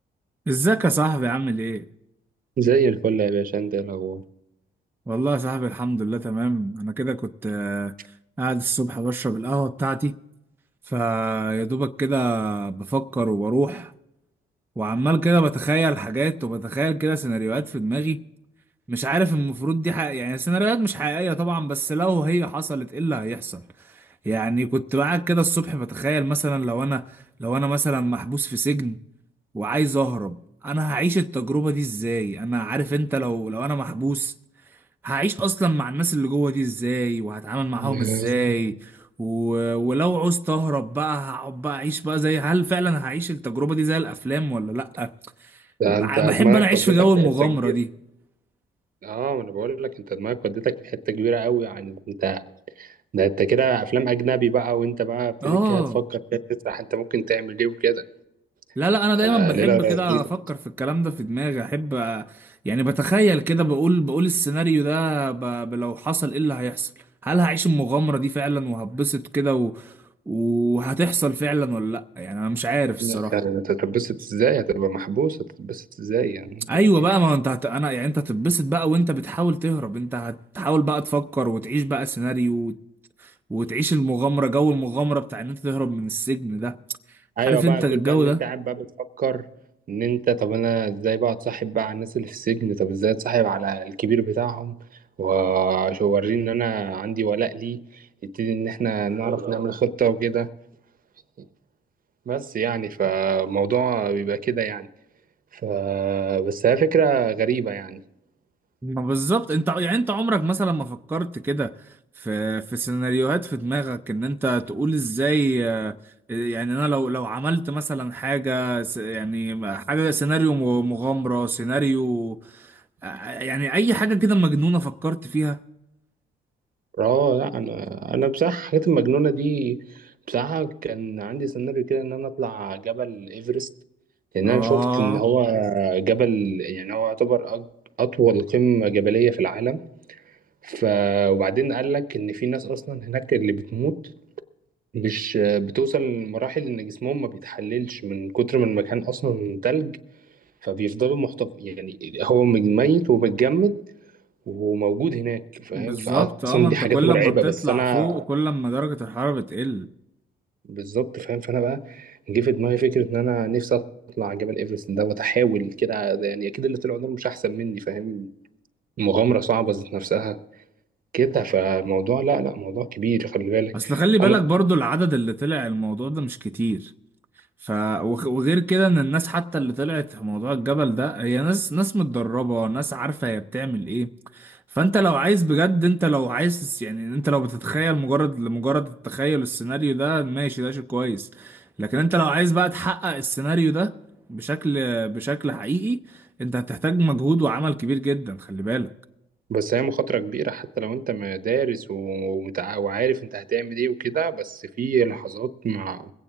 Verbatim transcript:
ازيك يا صاحبي؟ عامل ايه؟ زي الفل يا باشا، انت ايه الاخبار؟ والله يا صاحبي الحمد لله تمام. انا كده كنت آه، قاعد الصبح بشرب القهوة بتاعتي، فيا دوبك كده بفكر وبروح، وعمال كده بتخيل حاجات وبتخيل كده سيناريوهات في دماغي. مش عارف المفروض دي حق... يعني سيناريوهات مش حقيقية طبعا، بس لو هي حصلت ايه اللي هيحصل؟ يعني كنت قاعد كده الصبح بتخيل مثلا لو انا لو انا مثلا محبوس في سجن وعايز اهرب، انا هعيش التجربة دي ازاي؟ انا عارف انت لو لو انا محبوس هعيش اصلا مع الناس اللي جوه دي ازاي وهتعامل معاهم ازاي؟ و... ولو عوزت اهرب بقى هقعد بقى اعيش بقى زي، هل فعلا هعيش التجربة دي زي الافلام ولا لا؟ ده انت بحب انا دماغك اعيش في ودتك جو في حته المغامرة كبيره. دي. اه، ما انا بقول لك انت دماغك ودتك في حته كبيره قوي، يعني انت ده انت كده افلام اجنبي بقى، وانت بقى ابتديت كده اه، تفكر كده تسرح انت ممكن تعمل ايه وكده. لا لا، انا دايما آه، ليله بحب كده لذيذه. افكر في الكلام ده في دماغي، احب أ- يعني بتخيل كده، بقول بقول السيناريو ده ب... ب- لو حصل ايه اللي هيحصل؟ هل هعيش المغامرة دي فعلا وهبسط كده و... وهتحصل فعلا ولا لا؟ يعني انا مش عارف لا، الصراحة. انت هتتبسط ازاي؟ هتبقى محبوس، هتتبسط ازاي يعني؟ ايوه بقى، ما هو انت هت... انا يعني انت هتتبسط بقى وانت بتحاول تهرب، انت هتحاول بقى تفكر وتعيش بقى سيناريو وت... وتعيش المغامرة، جو المغامرة بتاع ان انت تهرب من السجن ده. ايوه عارف انت بقى، غير بقى الجو ان انت ده؟ قاعد بقى بتفكر ان انت، طب انا ازاي بقى اتصاحب بقى على الناس اللي في السجن؟ طب ازاي اتصاحب على الكبير بتاعهم واوريه ان انا عندي ولاء ليه؟ يبتدي ان احنا نعرف نعمل خطة وكده. بس يعني فالموضوع بيبقى كده يعني. ف بس هي فكرة غريبة يعني. ما بالظبط، انت يعني انت عمرك مثلا ما فكرت كده في في سيناريوهات في دماغك ان انت تقول ازاي؟ آه، يعني انا لو لو عملت مثلا حاجة س- يعني حاجة سيناريو م- مغامرة سيناريو، آه، يعني اي حاجة كده مجنونة فكرت فيها. اه لا، انا انا بصراحة الحاجات المجنونة دي، بصراحة كان عندي سيناريو كده ان انا اطلع جبل ايفرست. لان انا شفت ان اه، هو جبل، يعني هو يعتبر أج- اطول قمة جبلية في العالم. ف وبعدين قال لك ان في ناس اصلا هناك اللي بتموت مش بتوصل لمراحل ان جسمهم ما بيتحللش من كتر ما المكان اصلا تلج. فبيفضلوا محتفظ، يعني هو ميت ومتجمد وموجود هناك، فاهم؟ بالظبط. اه، ما فاصلا دي انت حاجات كل ما مرعبه، بس بتطلع انا فوق كل ما درجة الحرارة بتقل. بالظبط فاهم. فانا بقى جه في دماغي فكره ان انا نفسي اطلع جبل ايفرست ده واتحاول كده، يعني اكيد اللي طلعوا دول مش احسن مني، فاهم؟ مغامره صعبه ذات نفسها كده. فالموضوع لا لا، موضوع كبير، خلي بالك. اصل خلي بالك انا برضو العدد اللي طلع الموضوع ده مش كتير. ف وغ- وغير كده ان الناس حتى اللي طلعت في موضوع الجبل ده هي ناس ناس متدربة، ناس عارفة هي بتعمل ايه. فانت لو عايز بجد، انت لو عايز يعني انت لو بتتخيل مجرد لمجرد التخيل السيناريو ده ماشي، ده شيء كويس. لكن انت لو عايز بقى تحقق السيناريو ده بشكل بشكل حقيقي، انت هتحتاج مجهود وعمل كبير جدا، خلي بالك. بس هي مخاطرة كبيرة حتى لو انت ما دارس ومتع- وعارف انت هتعمل ايه وكده، بس في لحظات مع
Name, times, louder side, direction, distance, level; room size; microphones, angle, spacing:
voice 1, 0.5-1.8 5.1-7.9 8.4-10.1 10.9-13.9 14.8-18.2 18.9-23.6 24.0-29.0 29.5-30.4 30.6-34.3 35.0-38.9 39.2-45.1 45.4-47.9 55.4-56.0 58.8-66.9 67.2-69.9 70.3-73.3 76.7-82.8 83.2-86.8 87.5-88.4 108.8-111.7 112.2-116.0 116.3-125.6 134.5-135.2 155.7-159.9 173.7-176.9 177.6-193.9 194.3-198.9, right 2 dB, 10° right, 0.5 m, -23 dB
voice 2, 2.6-4.2 37.8-38.5 45.8-47.7 49.0-52.4 52.8-56.0 56.6-58.0 59.2-60.3 73.0-76.7 87.4-88.8 89.2-89.4 89.9-94.8 95.2-100.5 102.3-104.9 105.6-108.0 127.0-133.7 134.3-137.7 138.0-139.8 140.6-144.0 144.9-150.0 150.6-153.7 154.5-158.2 160.7-163.8 164.2-168.3 169.0-170.4 171.1-174.4 199.5-206.1, right 7 dB, 45° right, 0.8 m, -24 dB
22.0 x 8.9 x 3.6 m
cardioid pair, 90°, 20 cm